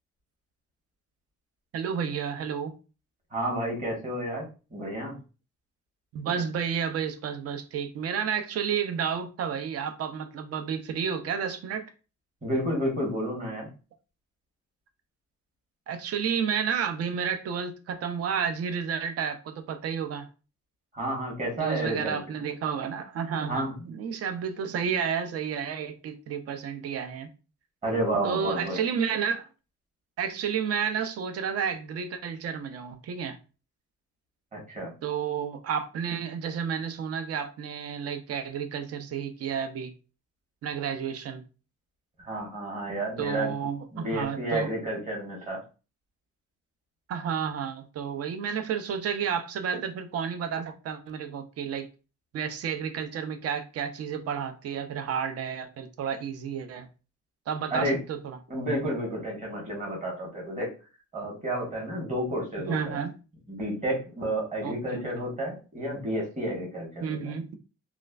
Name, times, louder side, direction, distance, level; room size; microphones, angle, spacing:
voice 1, 1.7-2.7 6.1-11.9 15.9-20.3 21.6-27.3 28.2-29.5 30.2-33.4 35.0-39.9 40.6-41.4 43.2-44.7 47.1-51.9 52.3-56.9 57.5-58.4 62.7-63.1 64.6-65.0 67.0-67.5, right 7 dB, 55° right, 0.5 m, -31 dB
voice 2, 3.3-4.4 4.7-5.1 12.4-13.7 20.9-22.2 23.5-23.9 27.8-28.9 34.5-34.9 42.2-43.5 43.9-45.6 57.7-58.0 58.5-60.7 61.1-62.9 63.5-67.3, right 1 dB, 25° right, 1.4 m, -31 dB
3.0 x 2.3 x 2.3 m
cardioid pair, 90°, 30 cm